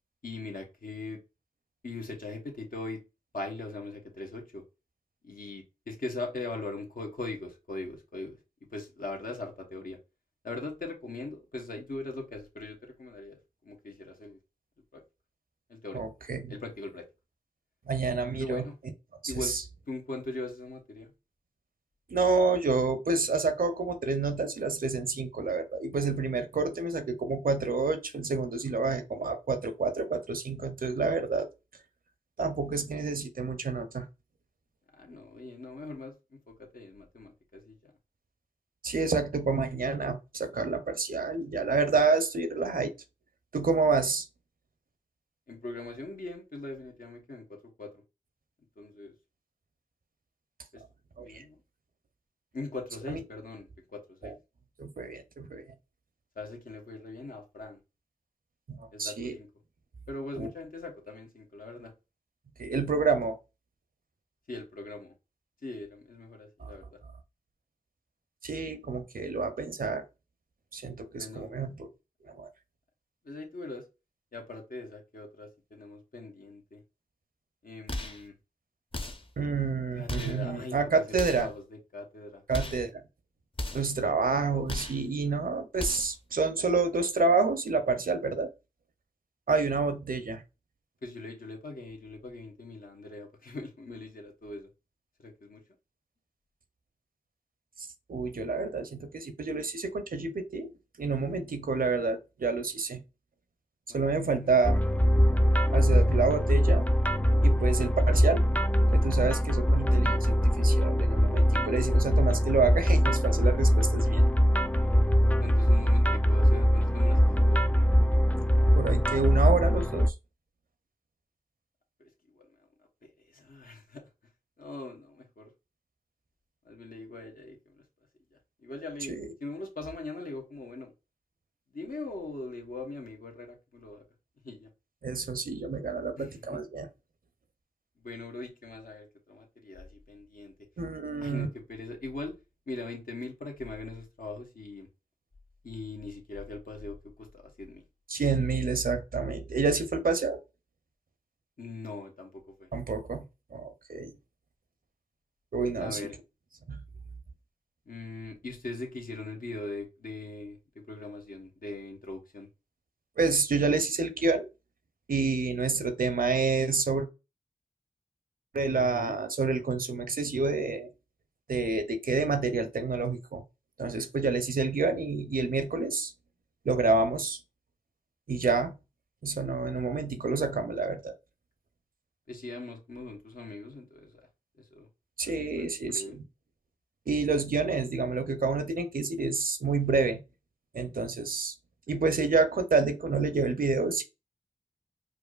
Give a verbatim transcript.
Y mira que y usé ChatGPT y todo y baila, o sea, me saqué tres punto ocho. Y es que es a- evaluar un co- códigos, códigos, códigos. Y pues la verdad es harta teoría. La verdad te recomiendo, pues ahí tú verás lo que haces, pero yo te recomendaría como que hicieras el, el práctico, el teórico, Ok, el práctico, el práctico. mañana Pero miro. bueno, igual Entonces, tú en cuánto llevas esa materia. no, yo pues ha sacado como tres notas y las tres en cinco, la verdad. Y pues el primer corte me saqué como cuatro punto ocho, el segundo sí lo bajé como a cuatro punto cuatro, cuatro punto cinco. Entonces la verdad tampoco es que necesite mucha nota. Ah, no, bien, no, mejor más enfócate en matemáticas y ya. Sí, exacto, para mañana sacar la parcial. Ya la verdad estoy relajado. ¿Tú cómo vas? En programación bien, pues la definitiva me quedó en cuatro punto cuatro. Entonces, pues Todo bien, bien. ¿no? En cuatro punto A seis, mí perdón, en cuatro punto seis. te fue bien, te fue bien. ¿Sabes de quién le fue re bien? A Fran, No, él sacó sí, cinco. Pero pues uh, mucha gente sacó también cinco, la verdad. ok, el programa. Sí, el programa. Sí, era- es mejor así, la verdad. Sí, como que lo va a pensar. Siento que es como Bueno, mejor programar. pues ahí tú verás. Y aparte de esa, ¿qué otra sí tenemos pendiente? Em, Mm, Cátedra. Ay, a toca hacer cátedra, trabajos de cátedra. cátedra, los trabajos y, y no, pues son solo dos trabajos y la parcial, ¿verdad? Hay una botella. Pues yo le, yo le pagué, yo le pagué veinte mil a Andrea para que me, lo- me lo hiciera todo eso. ¿Será que es mucho? Uy, yo la verdad siento que sí, pues yo los hice con ChatGPT en un momentico, la verdad, ya los hice. Solo me ¿Cuánto fue? falta hacer la botella y pues el parcial, que tú sabes que eso con inteligencia artificial en un momentico le decimos a Tomás que lo haga y nos pase las respuestas bien. ¿Cuánto es un momentico? O sea, ¿cuánto demoraste haciendo eso? Por ahí que una hora los dos. Pero es que igual me da una pereza, la verdad. No, no, mejor. Más bien le digo a ella y que me los pase y ya. Igual ya le, Sí, si no me los pasa mañana, le digo como, bueno, dime o le digo a mi amigo Herrera que me lo haga. Y ya. eso sí, yo me gano la plática más bien. Bueno, bro, ¿y qué más? A ver, ¿qué otra materia así pendiente? Ay, no, Mm, qué pereza. Igual, mira, veinte mil para que me hagan esos trabajos y, y ni siquiera fui al paseo que costaba cien mil. cien mil exactamente. ¿Ella sí fue el paseo? No, tampoco fue. Tampoco. Ok. Uy, no, A sí. ver, mm, ¿y ustedes de qué hicieron el video de, de, de programación, de introducción? Pues yo ya les hice el guión y nuestro tema es sobre la, sobre el consumo excesivo de, de, de qué, de material tecnológico. Entonces, pues ya les hice el guión y, y el miércoles lo grabamos y ya, eso no, en un momentico lo sacamos, la verdad. Pues sí, además como son tus amigos, entonces, ah, eso va a ser Sí, sí, breve. sí. Y los guiones, digamos, lo que cada uno tiene que decir es muy breve. Entonces, y pues ella con tal de que uno le lleve el video,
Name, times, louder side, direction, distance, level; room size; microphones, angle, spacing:
voice 1, 0.2-1.2 1.8-3.0 3.3-4.6 5.2-8.4 8.7-10.0 10.4-13.4 13.6-14.4 14.9-15.0 15.7-16.0 16.5-17.0 18.4-18.7 19.3-19.6 19.9-21.1 35.0-36.1 36.5-37.7 45.5-47.4 47.8-48.0 48.8-49.1 50.7-50.8 51.2-51.6 52.5-54.3 56.4-57.8 58.9-59.5 60.1-61.9 64.5-65.1 65.6-66.8 71.2-71.5 73.2-73.8 74.3-76.8 77.6-78.3 80.0-80.8 81.1-82.4 91.0-94.7 95.2-95.6 103.9-104.5 115.4-117.7 122.4-122.5 123.3-124.0 124.6-125.5 126.6-127.6 128.6-129.1 129.4-130.9 131.7-134.0 134.4-134.7 136.2-136.6 138.0-140.5 141.2-142.3 142.7-144.9 145.6-147.8 151.6-152.7 155.8-156.1 157.9-160.6 160.9-162.5 168.7-169.2 182.3-184.2 184.7-184.9 185.2-186.1, left 2 dB, 80° left, 1.1 m, -41 dB
voice 2, 15.9-16.5 17.9-18.7 19.2-19.6 22.1-31.5 32.4-34.1 38.8-42.9 43.5-44.3 51.2-51.4 53.1-53.2 54.2-54.3 54.8-55.7 58.7-59.4 60.4-60.5 62.6-63.4 66.6-66.7 68.4-70.0 70.7-71.9 72.2-72.5 79.4-81.5 82.5-83.0 83.7-88.5 89.5-90.4 97.8-100.7 101.0-103.0 103.9-104.8 105.7-106.8 107.4-108.4 108.9-114.2 118.7-120.1 129.1-129.3 135.0-136.9 140.8-141.5 148.1-150.4 152.7-153.2 153.5-154.1 155.5-156.0 156.7-156.8 163.2-164.5 165.1-167.1 168.5-170.9 171.5-173.4 173.8-176.1 176.6-177.4 178.3-178.7 179.2-181.1 185.2-186.2 187.1-190.2 190.7-191.5 191.9-194.0, right 4 dB, 85° right, 0.6 m, -28 dB
sound 1, 77.9-78.3 78.9-79.3 80.1-80.4 81.1-81.6 82.5-82.9 83.5-84.0 84.7-85.0 85.7-86.2, left 1 dB, 40° left, 0.8 m, -36 dB
sound 2, 104.6-120.1, equal, 10° left, 0.4 m, -23 dB
4.6 x 2.5 x 2.4 m
wide cardioid pair, 45°, 14 cm